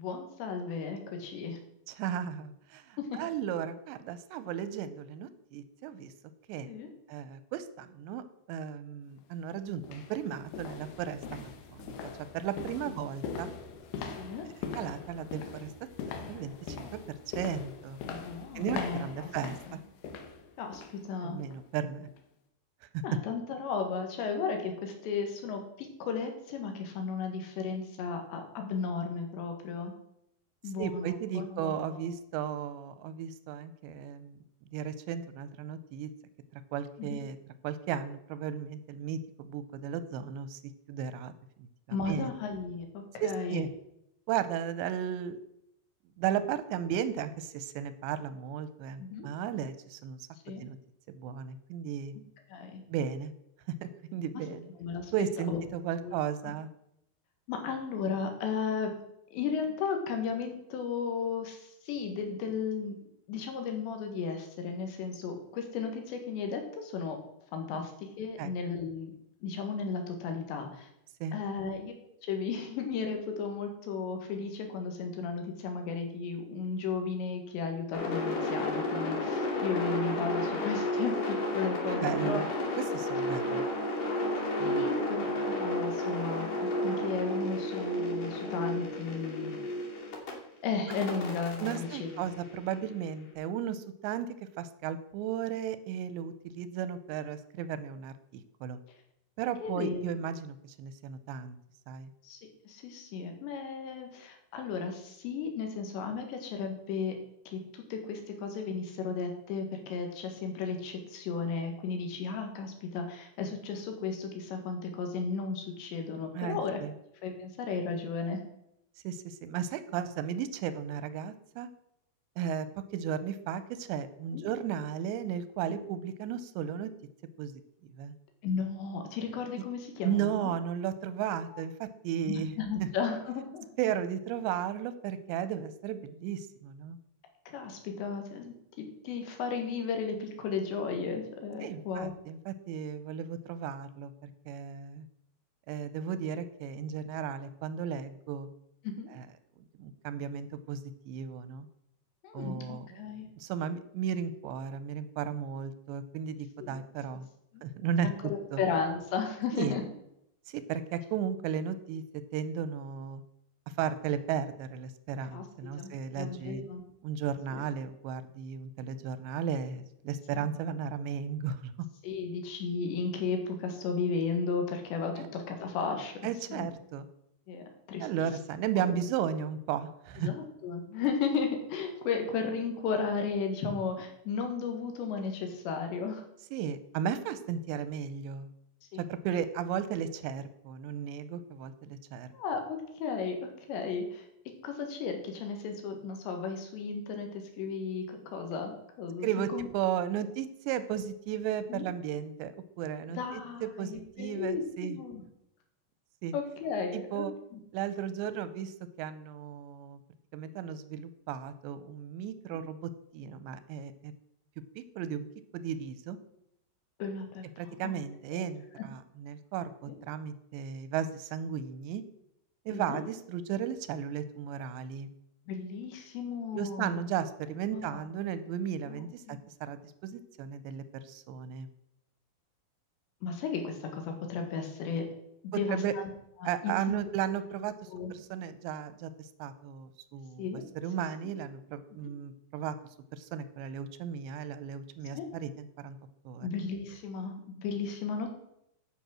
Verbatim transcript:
Buon salve, eccoci. Ciao. Allora, guarda, stavo leggendo le notizie, ho visto che, Sì. ehm, quest'anno, ehm, hanno raggiunto un primato nella foresta amazzonica, cioè per la prima volta è Sì. calata la deforestazione del venticinque per cento. Quindi è una grande Wow. festa, Caspita. almeno per me. Ah, tanta roba. Cioè, guarda che queste sono piccolezze, ma che fanno una differenza a abnorme proprio. Sì, poi Buono, ti dico, buono, ho buono. visto ho visto anche, mhmm, di recente un'altra notizia che tra Mh. qualche tra qualche anno probabilmente il mitico buco dell'ozono si chiuderà Ma definitivamente. dai, Sì, okay. sì, guarda dal dalla parte ambiente, anche se se ne parla molto e anche Mh-mh. male, ci sono un sacco di Sì, notizie buone, quindi okay. bene, quindi Ma sai che bene. non me Tu hai l'aspettavo sentito questa. qualcosa? Ma allora, ehm, in realtà un cambiamento sì, de del diciamo del modo di essere, nel senso, queste notizie che mi hai detto sono fantastiche Ecco, nel diciamo nella totalità. sì. Ehm, io invece mi mi reputo molto felice quando sento una notizia magari di un giovine che ha aiutato gli anziani, quindi io mi mi baso su queste piccole cose, però Bello, queste son belle. Mh. sì, però insomma, finché è uno su su tanti, eh, è lunga Ma sai dici. cosa? Probabilmente uno su tanti che fa scalpore e lo utilizzano per scriverne un articolo, però È poi io vero. immagino che ce ne siano tanti, sai? Sì, sì, sì. Beh, allora sì, nel senso a me piacerebbe che tutte queste cose venissero dette perché c'è sempre l'eccezione, quindi dici: "Ah, caspita, è successo questo, chissà quante cose non succedono." Eh Però ora che sì. ci fai pensare hai ragione. Sì, sì, sì. Ma sai cosa? Mi diceva una ragazza, ehm, pochi giorni fa, che c'è un Mh. giornale nel quale pubblicano solo notizie positive. No, ti ricordi I come si chiamava? No, non l'ho trovato, infatti Mannaggia. spero di trovarlo perché deve essere bellissimo, no? Eh, caspita, cioè ti ti fa rivivere le piccole gioie, Sì, cioè wow. infatti, infatti volevo trovarlo perché, ehm, devo dire che in generale quando leggo, Mh-mh. ehm, un cambiamento positivo, no, Mh, o okay. insomma mi mi rincuora, mi rincuora molto e quindi dico: Sì, "Dai sì, però sì. non C'è è ancora tutto". speranza. Sì, sì, perché comunque le notizie tendono a fartele perdere le speranze, no, Caspita, se leggi davvero. un Sì. giornale o guardi un telegiornale, le Sì. speranze vanno a ramengo, no? Sì, dici: "In che epoca sto vivendo?" Perché va tutto a catafascio, Eh insomma. certo. Sì, è E allora sai, ne abbiam tristissimo. bisogno un po'. Esatto. Que quel rincuorare, diciamo, non dovuto ma necessario. Sì, a me fa sentire meglio. Cioè Sì. proprio le a volte le cerco, non nego che a volte le cerco. Ah, okay, okay. E cosa cerchi? Cioè nel senso, non so, vai su internet e scrivi co cosa? Cosa su Scrivo com tipo: "Notizie positive per mh? l'ambiente", oppure "Notizie Dai, positive", sì, bellissimo. sì. Okay, Tipo okay. l'altro giorno ho visto che hanno praticamente hanno sviluppato un micro robottino, ma è è più piccolo di un chicco di riso, E la che Peppa, praticamente okay. entra nel corpo Sì. tramite i vasi sanguigni e va a Mh-mh. distruggere le cellule tumorali. Lo stanno Bellissimo. già Ah, sperimentando, nel duemilaventisette wow. sarà a disposizione delle persone. Ma sai che questa cosa potrebbe essere devastante, Potrebbe ma ha hanno l'hanno provato su infinitamente. persone, già già testato su Sì, esseri sì, umani, sì. l'hanno pro Mh-mh. mhmm, provato su persone con la leucemia e la leucemia è Sì. sparita in quarantotto ore. Bellissima, bellissima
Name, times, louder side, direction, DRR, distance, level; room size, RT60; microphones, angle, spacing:
voice 1, 0.0-1.6 3.0-3.2 6.7-6.9 12.8-13.0 14.2-14.5 18.1-19.3 19.7-19.8 20.6-20.8 21.1-21.4 23.0-29.9 30.6-32.1 37.0-37.2 41.9-43.6 49.0-49.3 50.5-50.6 52.5-52.8 54.8-55.1 55.5-55.6 56.0-56.1 57.5-59.0 59.3-62.9 63.3-67.2 67.5-69.1 69.4-70.9 71.3-71.9 72.2-82.5 84.7-89.6 90.6-92.3 99.6-100.1 102.2-102.4 102.7-107.2 107.5-116.8 117.2-118.4 124.3-124.4 128.4-130.5 131.3-131.6 132.3-133.7 137.5-142.1 148.8-149.1 152.2-153.3 156.6-156.8 157.5-157.6 158.0-159.8 165.3-165.4 165.8-166.8 167.5-167.6 170.3-170.5 172.0-176.2 176.5-176.7 177.5-178.3 178.8-178.9 180.2-186.2 188.9-189.0 192.3-194.3 194.6-199.7 201.7-201.9 203.2-205.2 206.3-207.3 207.5-207.6 217.0-217.4 218.3-218.4 219.9-220.0 222.7-223.0 225.5-227.0 227.7-228.0 228.8-229.4 233.2-235.1 235.4-236.1 236.4-236.9 237.9-238.1 240.4-240.6 245.1-245.3 246.4-248.3, left 5 dB, 90° left, 5 dB, 3.8 m, -35 dB
voice 2, 1.9-6.1 6.5-6.7 7.1-12.0 12.3-13.5 14.8-15.7 16.1-18.0 18.6-19.8 21.2-22.1 22.9-23.0 30.8-34.4 34.7-36.1 36.5-37.4 37.6-40.6 40.9-41.3 41.6-42.3 43.2-43.7 44.3-45.4 46.2-50.2 50.5-50.8 51.1-52.1 52.9-53.3 53.8-54.7 55.1-56.7 67.7-67.9 68.4-68.5 71.2-71.4 81.9-82.5 82.8-83.6 84.6-84.9 91.6-98.8 99.4-101.6 101.9-102.1 116.3-116.9 119.0-121.7 122.4-122.7 122.9-126.9 127.4-127.6 128.0-128.2 130.0-132.5 132.8-132.9 133.8-137.0 141.6-145.1 145.7-148.5 149.1-149.2 149.8-150.8 151.1-151.7 152.3-153.1 153.4-157.3 157.6-158.1 158.5-158.6 159.5-159.8 160.5-163.2 163.8-166.6 167.0-171.7 175.2-175.3 176.2-177.1 178.0-180.3 186.5-188.5 189.0-192.3 199.2-205.0 206.2-206.3 206.9-207.3 207.7-210.0 210.3-214.1 214.8-215.3 215.5-216.2 217.6-222.0 222.7-225.1 226.5-231.7 235.7-235.9 236.5-240.5 240.8-242.8 243.1-246.0 246.3-246.5, right 8 dB, 90° right, 13 dB, 2.9 m, -35 dB
sound 1, 9.1-9.2 9.8-21.0 21.4-21.6 22.1-22.2, left 5 dB, 70° left, 2.0 m, -42 dB
sound 2, 77.9-90.3 90.9-93.0, left 1 dB, 50° left, 3.9 m, -32 dB
10.0 x 6.1 x 6.3 m, 0.79 s
omnidirectional pair, 4.9 m